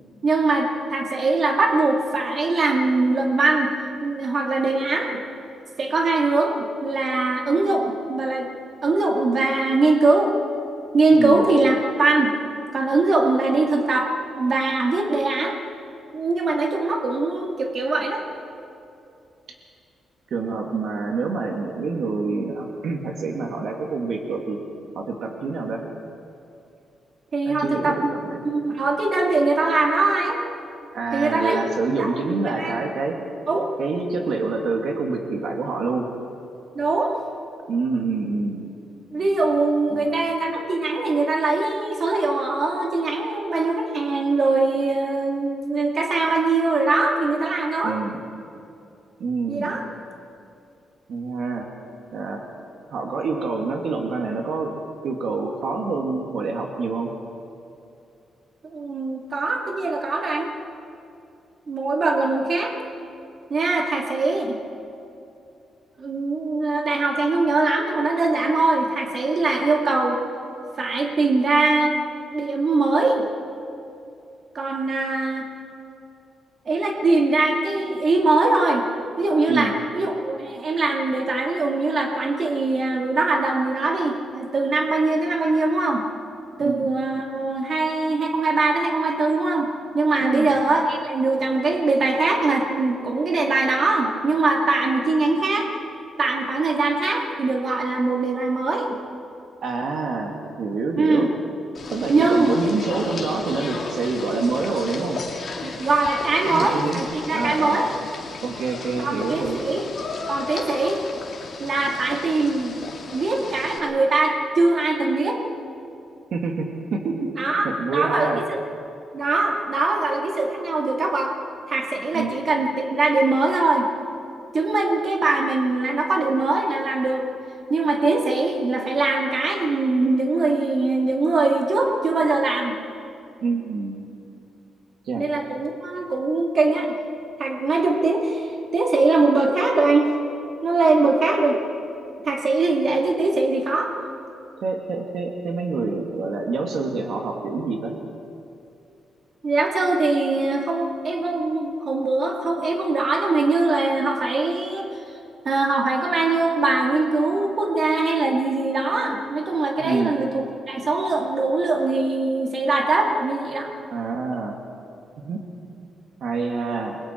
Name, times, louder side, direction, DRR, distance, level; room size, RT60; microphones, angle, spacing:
voice 1, 0.2-3.7 4.0-5.2 5.8-8.5 8.8-10.3 10.9-12.3 12.7-14.1 14.4-15.6 16.1-18.2 27.3-28.0 28.4-30.4 31.1-31.6 32.0-32.8 33.5-33.6 36.7-37.1 39.1-48.0 49.5-49.8 58.6-60.5 61.7-62.7 63.5-64.6 66.0-70.2 70.8-71.9 72.3-73.2 74.5-75.5 76.7-78.9 79.2-86.0 86.6-95.7 96.2-99.0 101.0-101.3 102.1-102.5 105.6-107.9 109.0-109.8 110.3-111.0 111.6-112.8 113.1-115.4 117.4-118.6 119.1-121.3 121.7-123.9 124.5-127.2 127.7-132.8 135.2-136.9 137.4-140.1 140.6-141.6 142.2-143.9 149.4-154.9 155.4-163.7, right 3 dB, 35° right, 0 dB, 2.4 m, -22 dB
voice 2, 11.1-11.5 20.3-24.6 24.9-25.8 27.5-28.4 30.9-33.2 33.8-36.1 37.7-38.7 39.9-40.1 47.8-48.2 49.2-49.8 51.1-51.7 52.1-52.4 52.9-54.7 55.0-57.1 79.5-79.7 86.6-86.9 90.2-90.5 99.6-101.3 101.9-105.2 106.4-107.0 107.3-107.9 108.4-109.6 116.3-117.2 117.6-118.4 122.1-122.3 133.4-134.0 135.1-135.3 144.6-147.9 159.8-160.1 163.9-164.6 165.2-165.4 166.2-167.0, right 4 dB, 60° right, 1 dB, 2.2 m, -27 dB
sound 1, 101.7-113.8, left 3 dB, 45° left, 3.0 m, -34 dB
29.0 x 23.0 x 4.5 m, 2.6 s
cardioid pair, 165°, 0 cm